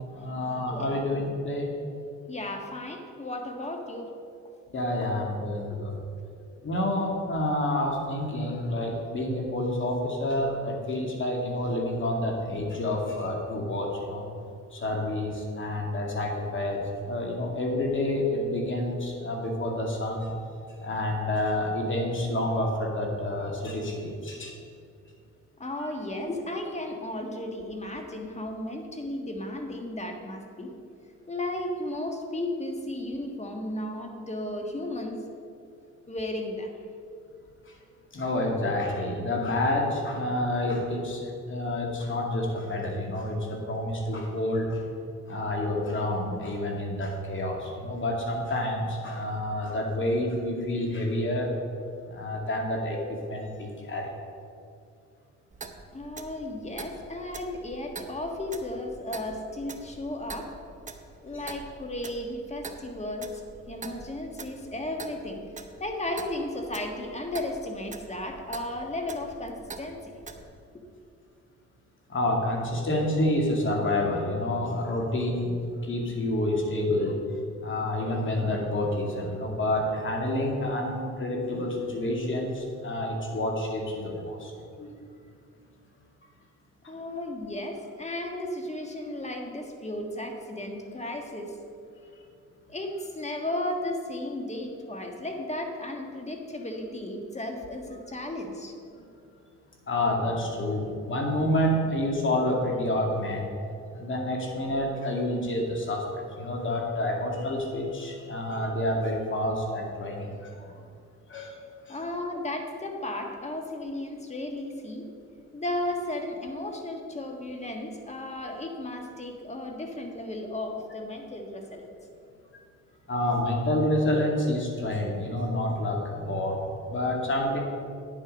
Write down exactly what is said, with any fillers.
Uh, how are you doing today? Yeah, fine. What about you? Yeah, yeah, I'm doing good. You know, uh, I was thinking, like, being a police officer, it feels like, you know, living on that edge of uh, two worlds, you know, service and uh, sacrifice. Uh, you know, every day it begins uh, before the sun and uh, it ends long after that uh, city sleeps. Uh, yes, I can already imagine how mentally demanding that must be. Like most people see uniform, not the humans wearing them. Oh, exactly. The badge, uh, it- it's uh, it's not just a medal, you know. It's a promise to hold uh, your ground even in that chaos, you know. But sometimes uh, that weight we feel heavier uh, than that equipment we carry. Uh, yes, and yet officers uh, still show up like parade, festivals, emergencies, everything. Like I think society underestimates that uh, level of consistency. Uh, consistency is a survival, you know. A routine keeps you stable uh, even when that work isn't, you know. But handling unpredictable situations, uh, it's what shapes you the most. Oh, yes, and the situation like disputes, accident, crisis, it's never the same day twice. Like that unpredictability itself is a challenge. Ah, that's true. One moment uh, you solve a pretty argument, and the next minute uh, you will chase the suspects. You know that uh, emotional switch. Uh, they are very fast and draining. Uh, that's the part our civilians rarely see. The sudden emotional turbulence, uh, it must take a different level of the mental resilience. Uh, mental resilience is trained. You know, not luck born. But some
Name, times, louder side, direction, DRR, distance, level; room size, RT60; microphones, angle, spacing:
voice 1, 0.1-1.7 4.7-6.0 6.6-14.3 14.7-20.3 20.8-24.6 37.7-37.8 38.1-44.8 45.3-51.5 52.1-54.1 61.3-61.4 72.1-75.5 75.8-77.2 77.6-84.5 84.8-84.9 99.9-103.5 103.9-110.7 111.3-111.5 111.9-112.0 123.1-126.6 126.9-127.6, left 1 dB, 40° left, 0 dB, 2.2 m, -28 dB
voice 2, 0.7-1.0 2.3-4.1 25.6-30.7 31.3-35.2 36.1-36.7 55.9-60.5 61.2-65.4 65.8-70.1 86.9-91.6 92.7-98.8 111.9-115.1 115.5-121.9, left 1 dB, 20° left, 3 dB, 1.5 m, -34 dB
Clock, 55.5-70.4, right 4 dB, 25° right, 0.8 m, -45 dB
9.7 x 7.7 x 5.2 m, 2.4 s
cardioid pair, 90°, 30 cm